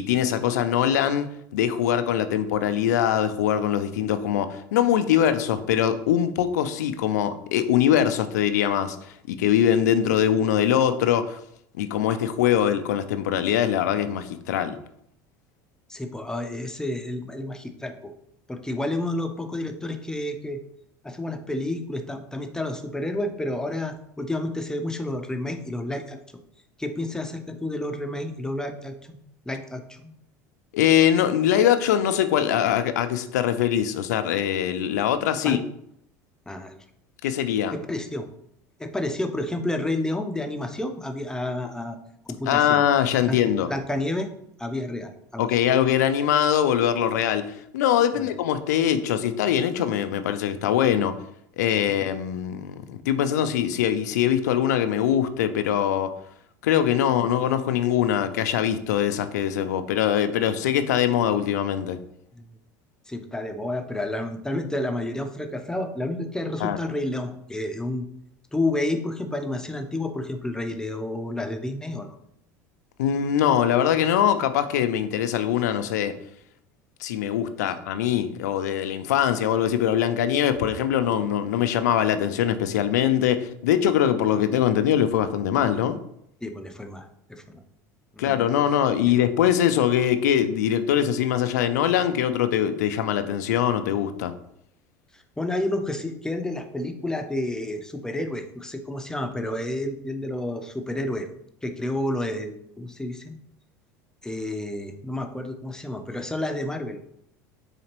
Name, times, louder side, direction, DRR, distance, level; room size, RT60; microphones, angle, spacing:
voice 1, 0.0-9.0 9.3-11.4 11.8-14.8 30.7-35.6 37.2-37.7 42.5-43.7 45.4-47.5 47.7-51.1 51.6-56.1 56.6-62.0 66.6-66.8 73.0-76.1 77.0-86.0 88.2-94.3, left 10 dB, 85° left, 10 dB, 0.4 m, -22 dB
voice 2, 15.9-18.1 18.5-20.6 21.0-26.2 26.8-29.2 29.5-30.1 35.4-35.6 36.5-36.8 37.7-38.3 38.8-42.0 42.3-42.8 43.3-43.4 43.7-44.3 44.6-45.5 48.2-48.3 62.4-62.5 63.1-68.1 68.5-72.2 86.4-87.6 88.1-88.4 89.0-89.2 95.1-101.3 101.6-103.4 104.2-107.0, left 1 dB, 5° left, 6 dB, 0.5 m, -30 dB
4.0 x 2.8 x 2.9 m, 0.74 s
hypercardioid pair, 85°, 9 cm